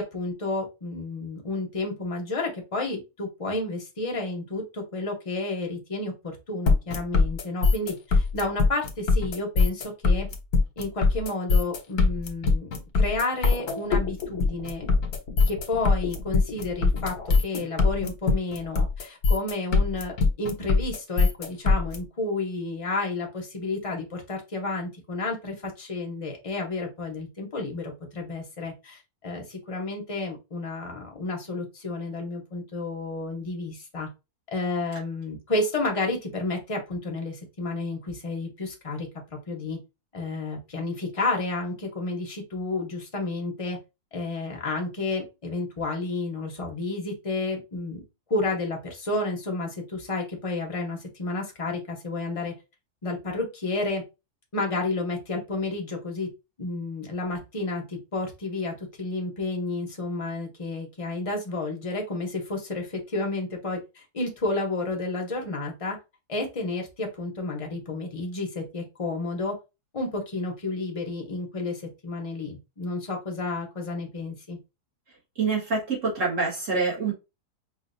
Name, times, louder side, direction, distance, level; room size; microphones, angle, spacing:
voice 1, 0.0-10.3 10.8-12.7 12.9-14.8 15.5-34.1 34.5-39.1 39.5-39.8 40.1-43.8 44.1-48.0 48.3-52.5 53.0-54.0 54.5-56.3 56.6-66.0 66.3-69.5 69.9-74.6, left 2 dB, 25° left, 0.8 m, -31 dB
sound 1, 6.7-22.0, left 4 dB, 70° left, 1.3 m, -22 dB
voice 2, 75.4-77.1, right 4 dB, 55° right, 1.7 m, -26 dB
5.0 x 2.5 x 2.6 m
omnidirectional pair, 1.7 m